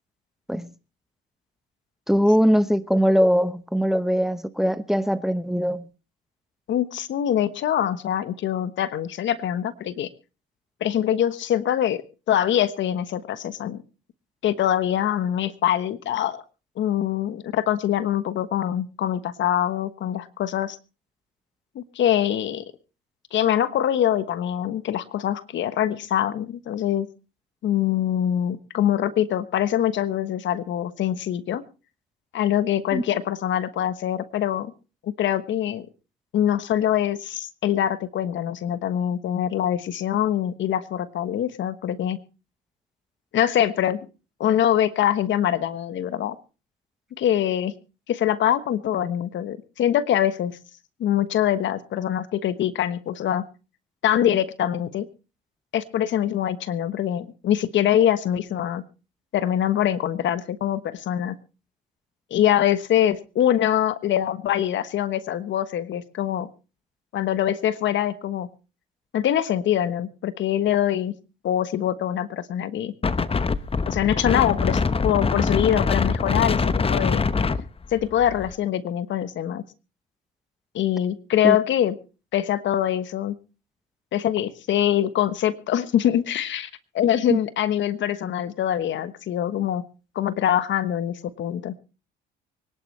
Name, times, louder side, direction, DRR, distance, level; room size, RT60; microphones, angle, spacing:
voice 1, 2.1-5.9 32.9-33.0 81.4-81.6 87.3-87.4, equal, ahead, 14 dB, 1.0 m, -21 dB
voice 2, 6.7-10.1 10.8-12.0 12.3-13.8 14.4-16.4 16.8-20.8 21.7-22.6 23.3-27.1 27.6-31.6 32.3-34.7 35.0-35.9 36.3-42.2 43.3-44.0 44.4-46.3 47.2-47.7 48.1-50.6 51.0-53.4 54.0-55.1 55.7-58.8 59.3-61.3 62.3-66.5 67.1-68.5 69.1-71.1 71.4-72.9 73.9-76.6 76.9-77.2 77.9-79.6 80.7-81.9 82.3-83.3 84.1-86.7 86.9-89.8 90.1-91.7, left 10 dB, 60° left, 13 dB, 1.3 m, -24 dB
Wind, 73.0-78.5, left 4 dB, 25° left, 1.0 m, -24 dB
24.5 x 11.0 x 3.2 m, 0.34 s
hypercardioid pair, 60°, 21 cm